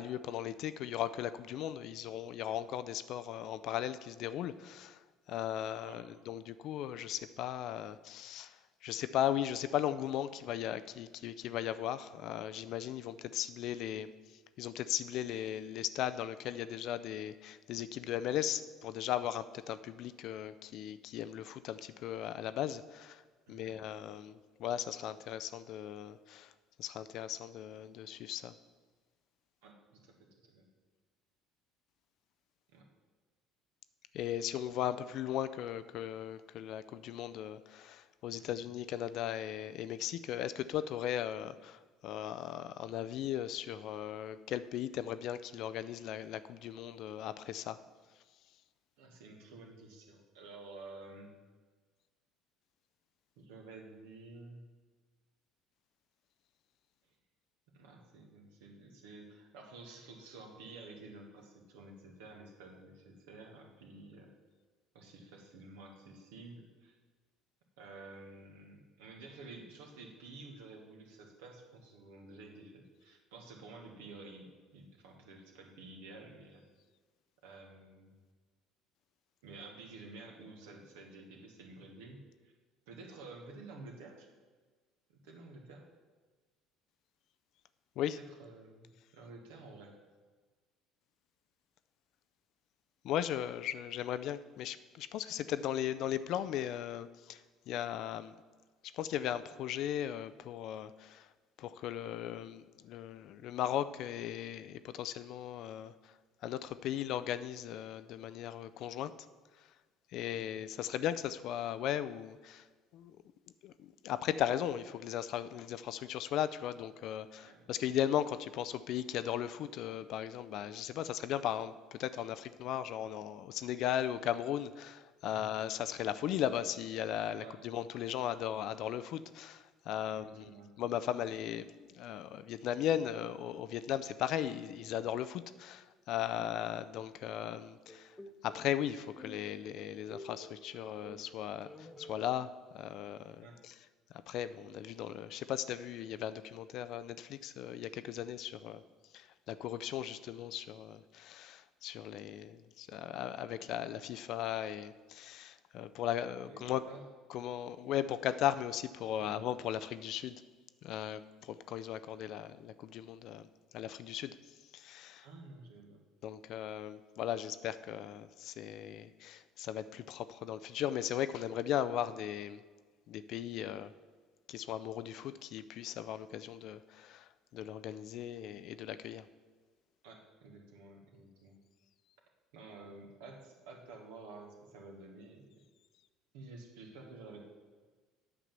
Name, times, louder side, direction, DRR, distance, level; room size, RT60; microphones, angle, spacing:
voice 1, 0.0-8.6 8.8-14.1 14.6-23.2 23.5-26.5 26.8-28.5 34.1-47.8 88.0-88.2 93.0-97.4 97.7-98.3 98.9-101.3 101.6-105.9 106.4-109.1 110.1-112.6 112.9-113.2 113.6-130.4 130.8-138.1 138.4-143.7 144.3-148.8 149.1-156.8 157.3-160.4 160.8-163.5 163.7-164.3 164.7-165.3 166.2-172.6 173.1-173.9 174.5-179.3, left 11 dB, 55° left, 13 dB, 0.4 m, -37 dB
voice 2, 29.6-30.7 32.7-32.9 38.4-38.6 49.0-51.4 53.4-54.7 57.7-64.3 64.9-67.0 67.8-76.7 77.4-78.2 79.4-82.5 82.9-84.3 85.1-85.8 88.2-89.9 110.3-110.6 117.4-117.6 125.3-125.5 127.4-127.6 130.1-130.7 136.3-136.4 143.4-143.6 156.4-157.0 159.2-159.4 165.2-166.0 180.0-181.6 182.5-185.5 186.3-187.4, right 3 dB, 70° right, 2 dB, 1.6 m, -52 dB
sound 1, 137.9-138.7 139.2-141.4 141.7-142.2, left 1 dB, 15° left, 1.0 m, -50 dB
8.5 x 6.0 x 7.2 m, 1.4 s
figure-of-eight pair, 60°, 0 cm